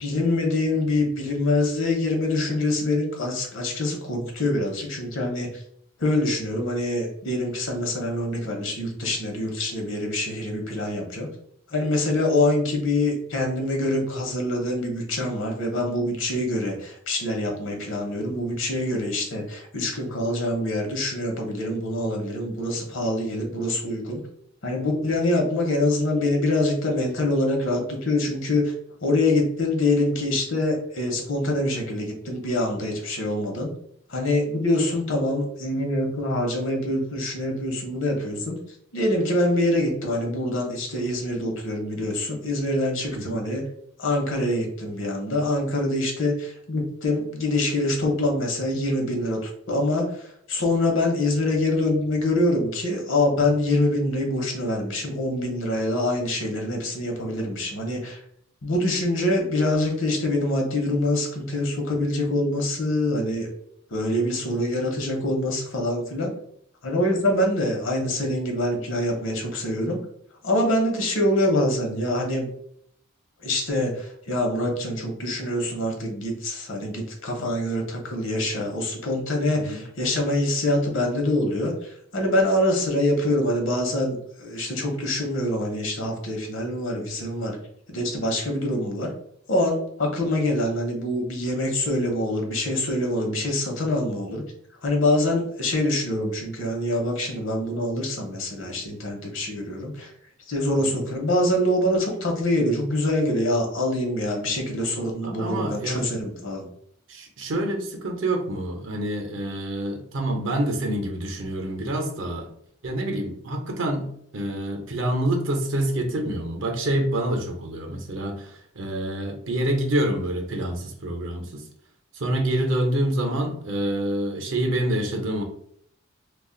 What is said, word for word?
bilinmediğin bir bilinmezliğe girme düşüncesi beni as- açıkçası korkutuyor birazcık. Çünkü hani böyle düşünüyorum, hani diyelim ki sen mesela bir örnek verdin, işte yurt dışına, yurt dışında bir yere, bir şehire bir plan yapacağım. Hani mesela o anki bir kendime göre hazırladığım bir bütçem var ve ben bu bütçeye göre bir şeyler yapmayı planlıyorum. Bu bütçeye göre işte üç gün kalacağım bir yerde şunu yapabilirim, bunu alabilirim, burası pahalı gelir, burası uygun. Hani bu planı yapmak en azından beni birazcık da mental olarak rahatlatıyor. Çünkü oraya gittin diyelim ki işte e, spontane bir şekilde gittin bir anda hiçbir şey olmadan. Hani biliyorsun, tamam, zengin yapıyorsun, harcama yapıyorsun, şunu yapıyorsun, bunu yapıyorsun. Diyelim ki ben bir yere gittim, hani buradan işte İzmir'de oturuyorum biliyorsun. İzmir'den çıktım, hani Ankara'ya gittim bir anda. Ankara'da işte gittim, gidiş geliş toplam mesela yirmi bin lira tuttu ama sonra ben İzmir'e geri döndüğümde görüyorum ki aa, ben yirmi bin lirayı boşuna vermişim. on bin liraya da aynı şeylerin hepsini yapabilirmişim. Hani bu düşünce birazcık da işte beni maddi durumdan sıkıntıya sokabilecek olması, hani böyle bir sorun yaratacak olması falan filan. Hani o yüzden ben de aynı senin gibi hani plan yapmayı çok seviyorum. Ama bende de şey oluyor bazen ya, hani işte ya Muratcan çok düşünüyorsun, artık git, hani git kafana göre takıl, yaşa. O Hı spontane hı. yaşama hissiyatı bende de oluyor. Hani ben ara sıra yapıyorum, hani bazen işte çok düşünmüyorum, hani işte haftaya final mi var, vize mi var, ya da işte başka bir durum mu var. O an aklıma gelen, hani bu bir yemek söyleme olur, bir şey söyleme olur, bir şey satın alma olur. Hani bazen şey düşünüyorum, çünkü hani ya bak şimdi ben bunu alırsam mesela, işte internette bir şey görüyorum. İşte zora sokarım. Bazen de o bana çok tatlı geliyor. Çok güzel geliyor. Ya alayım ya, bir şekilde sorununu bulurum, Ama ben ya çözerim falan. Ş- Şöyle bir sıkıntı yok mu? Hani e, tamam ben de senin gibi düşünüyorum biraz da ya ne bileyim hakikaten e, planlılık da stres getirmiyor mu? Bak şey bana da çok oluyor. Mesela e, bir yere gidiyorum böyle plansız programsız. Sonra geri döndüğüm zaman e, şeyi benim de yaşadığım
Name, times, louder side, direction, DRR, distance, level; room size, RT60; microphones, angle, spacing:
voice 1, 0.0-5.6 6.0-11.3 11.7-24.2 24.6-28.7 29.0-33.7 34.1-38.6 38.9-43.6 44.0-58.2 58.6-63.5 63.9-66.3 66.8-70.0 70.4-72.5 73.4-87.6 87.9-89.1 89.5-94.4 94.8-100.1 100.5-106.7, left 1 dB, 70° left, 1 dB, 0.8 m, -25 dB
voice 2, 105.2-106.1 107.1-112.5 112.8-121.6 122.1-125.4, right 1 dB, 65° right, 3 dB, 0.7 m, -27 dB
2.4 x 2.4 x 3.7 m, 0.68 s
head